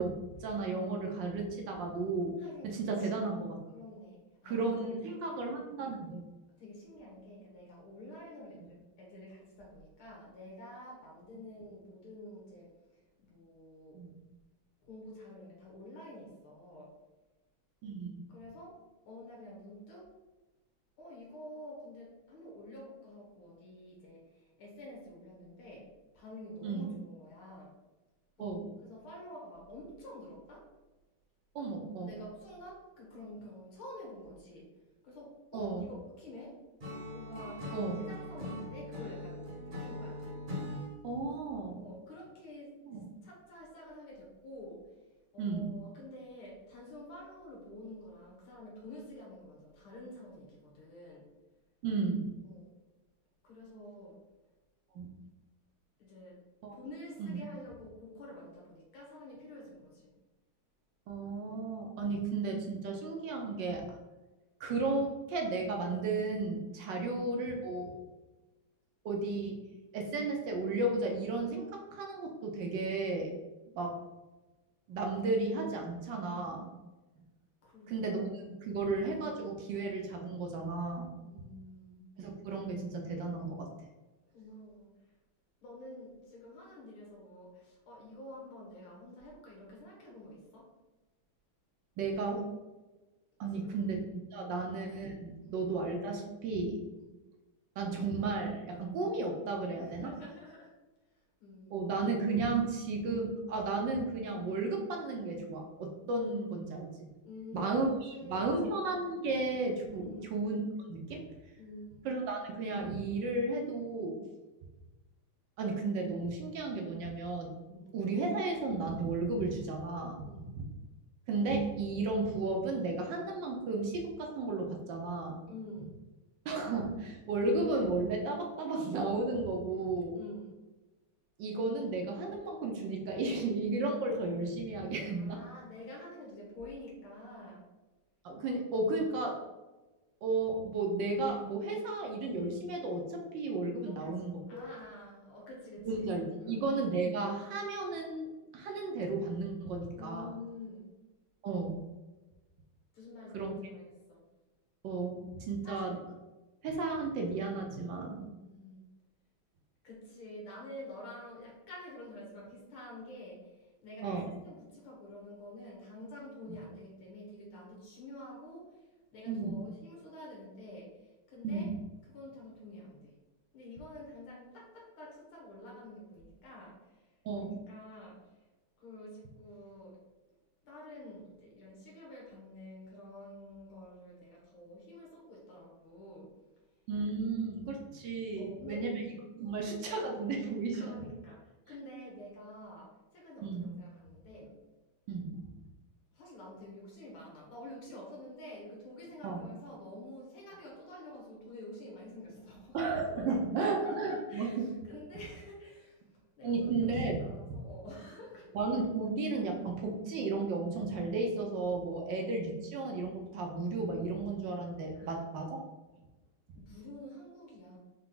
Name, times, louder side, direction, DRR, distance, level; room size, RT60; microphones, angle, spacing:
voice 1, 0.0-2.3 2.7-3.6 4.4-6.2 13.9-14.2 17.8-18.3 26.6-26.9 28.4-28.7 31.5-32.1 35.5-35.8 37.7-38.0 41.0-41.9 42.9-43.0 45.4-45.7 51.8-52.3 54.9-55.1 56.6-56.8 57.2-57.4 61.1-63.9 64.6-67.9 69.0-69.6 69.9-73.3 73.7-74.0 74.9-76.7 77.9-81.1 82.2-83.7 92.0-92.4 93.4-94.0 94.3-96.8 97.8-100.1 101.7-106.9 107.5-110.1 110.3-110.6 110.9-111.2 112.0-114.2 115.6-117.5 117.9-120.5 121.3-125.5 126.4-130.2 131.4-135.4 138.2-139.4 140.2-144.3 145.8-150.3 151.4-151.9 153.3-153.5 154.8-156.0 156.6-158.3 164.0-164.3 166.5-166.6 169.3-169.6 171.4-171.7 177.2-177.6 186.9-189.0 189.4-191.0 193.4-193.7 195.1-195.4 199.2-199.4 202.7-204.7 206.4-207.6 208.5-215.6, right 3 dB, 70° right, 1 dB, 1.3 m, -34 dB
voice 2, 2.4-3.2 3.7-5.0 6.6-12.7 13.2-14.0 14.8-17.0 18.3-20.1 21.0-27.8 28.4-30.7 32.0-34.8 35.0-36.6 37.1-37.7 38.1-40.2 41.8-45.0 45.3-51.3 52.4-52.7 53.4-54.2 56.0-56.4 56.7-60.1 66.9-67.1 77.6-78.2 78.7-78.9 79.3-79.5 81.2-82.1 84.3-84.9 85.6-90.7 93.5-93.9 94.5-94.7 95.4-95.6 96.9-97.2 99.7-100.7 101.4-101.9 107.2-107.8 108.1-108.9 109.9-110.3 111.6-112.1 117.7-117.9 120.3-120.6 125.5-126.0 130.1-130.6 135.1-137.7 143.8-144.2 144.5-146.1 146.4-146.7 150.0-150.9 152.9-154.2 155.6-156.0 158.1-158.9 159.8-171.7 172.0-173.2 173.5-177.1 177.7-178.4 178.8-180.0 180.6-186.4 188.4-188.9 189.4-189.6 190.7-194.6 196.1-202.8 203.1-206.0 206.4-208.6 214.9-215.2 216.6-217.8, left 1 dB, 90° left, -3 dB, 2.0 m, -49 dB
Acoustic guitar / Strum, 36.8-40.9, left 1 dB, 30° right, 1.0 m, -41 dB
4.6 x 2.9 x 3.7 m, 1.1 s
omnidirectional pair, 2.3 m